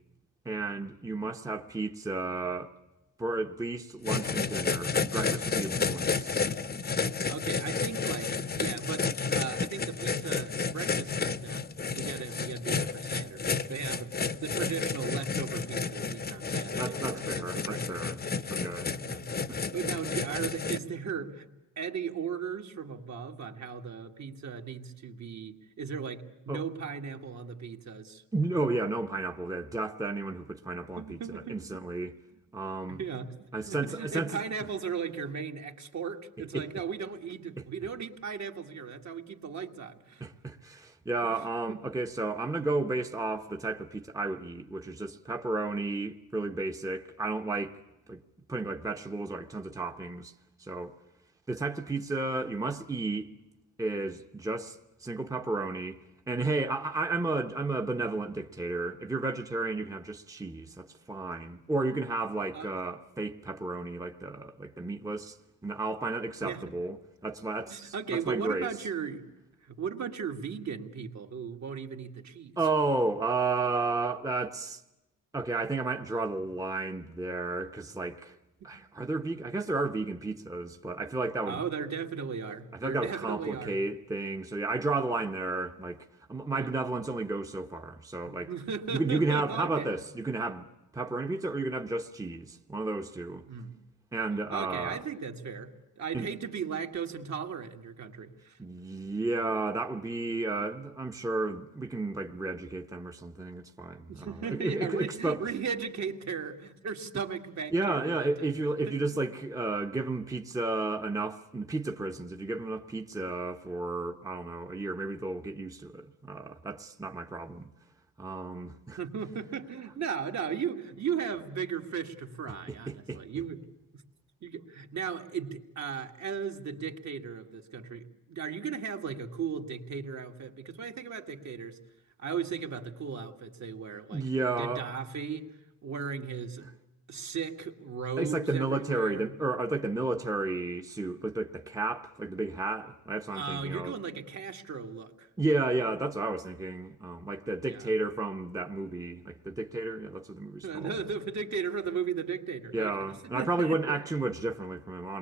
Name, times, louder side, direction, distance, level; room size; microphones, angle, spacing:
voice 1, 0.4-2.7 3.2-6.5 16.8-18.2 18.5-18.9 19.5-19.6 26.5-26.6 28.3-31.2 31.5-32.1 32.5-33.0 33.5-34.4 36.4-36.6 40.2-47.8 48.1-48.2 48.5-50.3 50.6-50.9 51.5-53.3 53.8-56.0 56.3-65.4 65.6-67.0 67.2-68.7 72.6-74.8 75.3-78.4 78.6-81.6 82.7-88.5 88.9-90.7 90.9-93.4 94.1-95.0 96.1-96.3 98.6-105.4 107.7-117.7 118.2-119.0 122.7-123.2 134.1-134.9 138.2-143.9 145.4-150.9 152.7-155.2, right 3 dB, 10° right, 1.1 m, -32 dB
sound 1, 4.0-20.8, left 5 dB, 30° left, 1.0 m, -31 dB
voice 2, 7.3-11.7 11.9-14.1 14.4-18.0 18.4-18.5 19.0-21.5 21.8-28.2 31.0-31.6 32.9-40.3 41.3-41.8 62.5-62.7 66.4-66.7 67.7-69.3 69.6-72.6 78.6-78.7 81.5-83.8 86.5-86.7 88.2-89.9 93.5-93.8 94.5-98.6 99.0-99.2 104.1-108.5 108.9-109.2 119.0-123.6 124.4-131.8 132.2-134.2 134.5-135.5 135.8-136.7 137.1-139.3 143.3-145.3 147.6-147.9 150.6-154.0, right 6 dB, 55° right, 2.3 m, -37 dB
28.0 x 22.0 x 8.5 m
cardioid pair, 115°, 34 cm